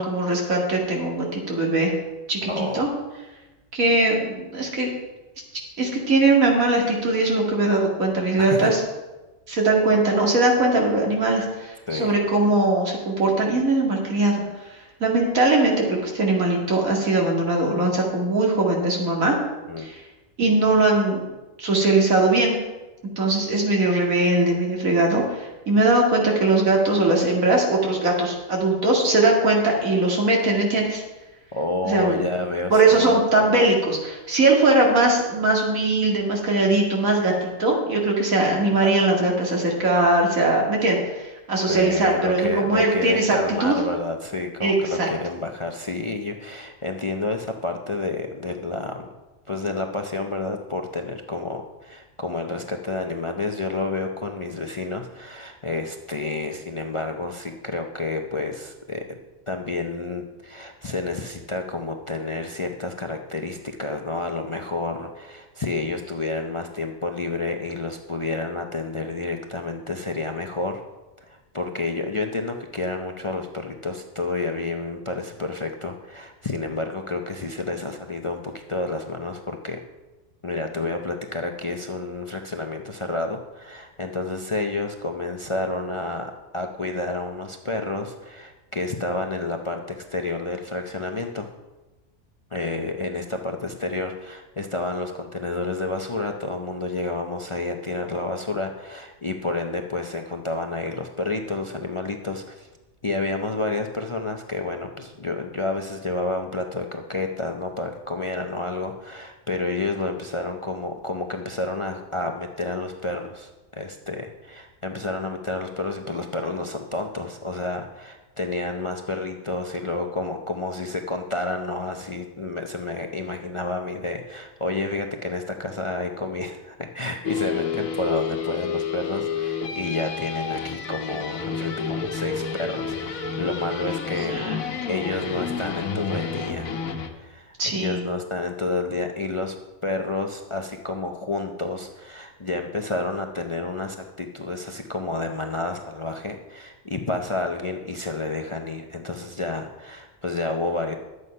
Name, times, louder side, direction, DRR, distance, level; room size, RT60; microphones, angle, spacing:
voice 1, 0.0-1.9 2.3-2.9 3.7-4.9 5.8-8.8 9.5-14.4 14.7-19.4 19.8-20.0 20.4-21.3 21.6-22.6 23.2-31.0 31.8-32.2 32.7-43.8 44.6-45.1 134.3-134.6 137.6-138.1, right 2 dB, 90° right, 0 dB, 2.6 m, -20 dB
voice 2, 2.4-2.9 8.4-8.7 11.9-12.2 19.7-19.9 31.5-33.2 38.8-38.9 41.7-49.1 49.5-59.2 59.5-70.8 71.2-79.8 80.4-91.5 92.5-102.7 103.0-134.4 134.9-136.7 137.1-139.5 139.8-151.0, left 2 dB, 35° left, 4 dB, 0.5 m, -30 dB
sound 1, 127.2-137.1, left 6 dB, 90° left, 1.4 m, -29 dB
11.0 x 8.0 x 5.4 m, 1.1 s
omnidirectional pair, 1.4 m